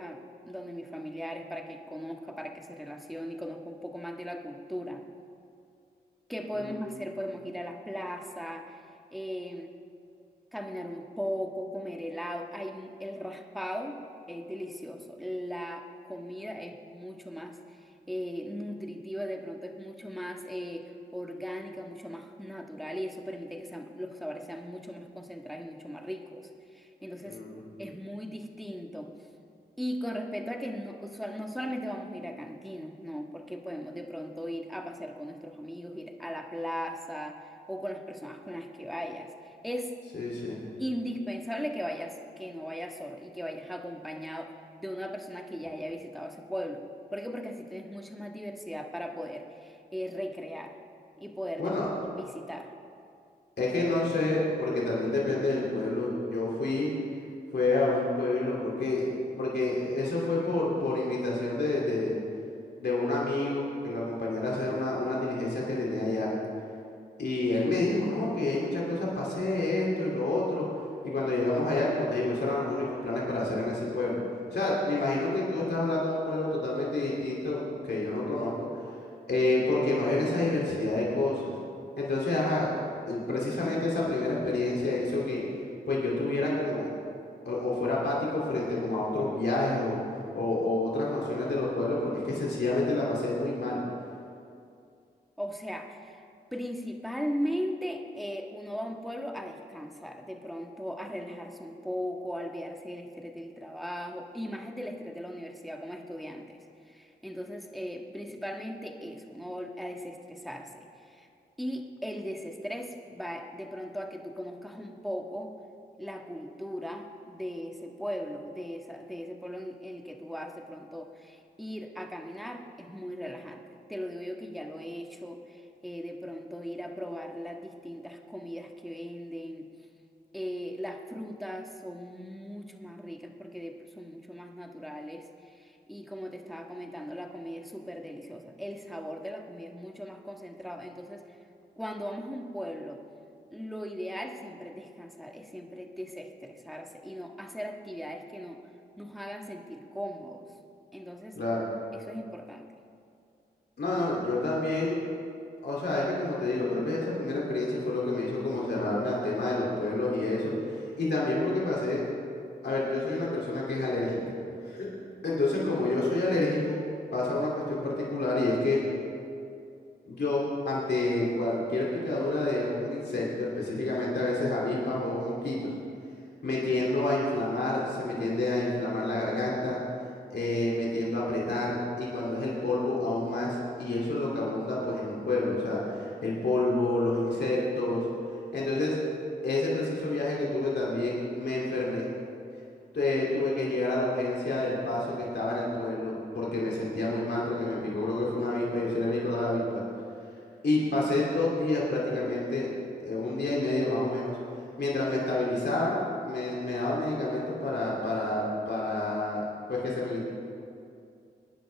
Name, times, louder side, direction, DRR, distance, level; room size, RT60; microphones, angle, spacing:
voice 1, 0.0-5.0 6.3-8.8 9.1-9.7 10.5-14.0 14.3-27.4 27.8-29.1 29.8-37.4 37.7-39.9 40.8-44.5 44.8-46.8 47.1-50.8 51.2-51.8 52.0-52.7 95.4-96.2 96.5-106.6 106.9-111.3 111.6-115.6 116.0-123.6 123.9-129.7 130.3-141.2 141.8-143.0 143.5-148.6 149.0-150.5 150.9-151.4 151.9-152.7 193.5-193.8, equal, ahead, 1 dB, 1.5 m, -38 dB
voice 2, 6.5-6.9 27.2-27.6 40.1-40.6 51.6-51.9 53.6-56.9 57.5-59.0 59.3-62.1 62.8-66.3 67.2-70.7 71.0-74.2 74.5-78.8 79.3-81.5 82.0-82.7 83.1-85.4 85.9-86.9 87.4-90.0 90.3-93.8 151.4-151.7 153.8-155.0 155.6-162.0 162.6-164.2 164.6-164.9 165.2-166.8 167.1-168.8 170.1-175.6 176.4-179.8 180.3-188.1 188.5-189.0 189.4-192.1 192.9-199.8 200.6-202.7 203.0-204.4 204.8-206.0 206.2-209.4 209.7-210.2, left 2 dB, 75° left, -5 dB, 2.9 m, -29 dB
22.0 x 10.0 x 3.5 m, 2.4 s
cardioid pair, 55°, 17 cm